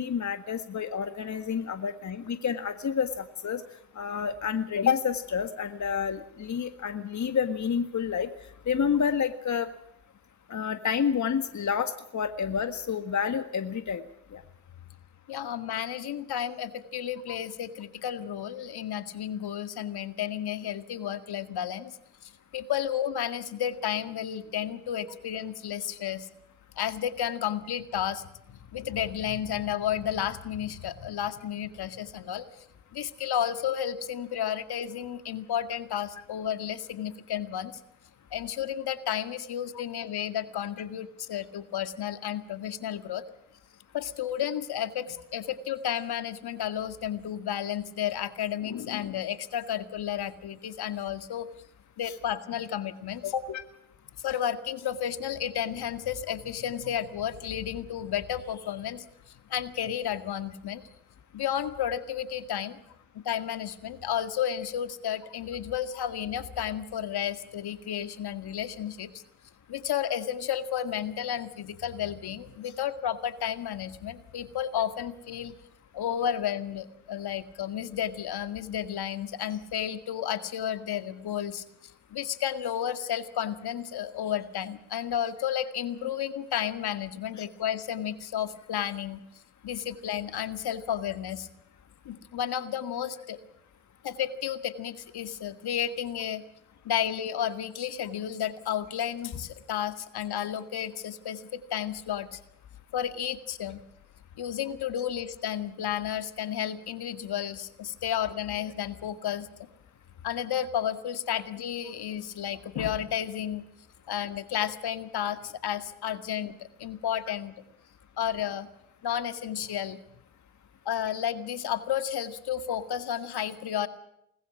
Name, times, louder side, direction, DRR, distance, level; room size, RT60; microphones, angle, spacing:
voice 1, 0.0-3.6 3.9-8.3 8.6-9.7 10.5-14.0 14.3-14.4 53.5-53.6, left 7 dB, 40° left, 9 dB, 1.7 m, -29 dB
voice 2, 15.3-22.0 22.2-26.3 26.8-32.6 32.9-37.8 38.3-43.2 43.9-51.5 52.0-53.5 54.2-59.1 59.5-60.8 61.3-62.8 63.1-69.2 69.7-75.5 75.9-81.6 82.1-89.2 89.6-91.5 92.0-93.4 94.0-96.4 96.8-102.4 102.9-103.8 104.4-109.5 110.2-113.6 114.1-117.6 118.2-118.7 119.0-120.0 120.9-123.9, left 10 dB, 55° left, 10 dB, 2.0 m, -32 dB
29.0 x 21.0 x 4.9 m, 0.78 s
hypercardioid pair, 55°, 46 cm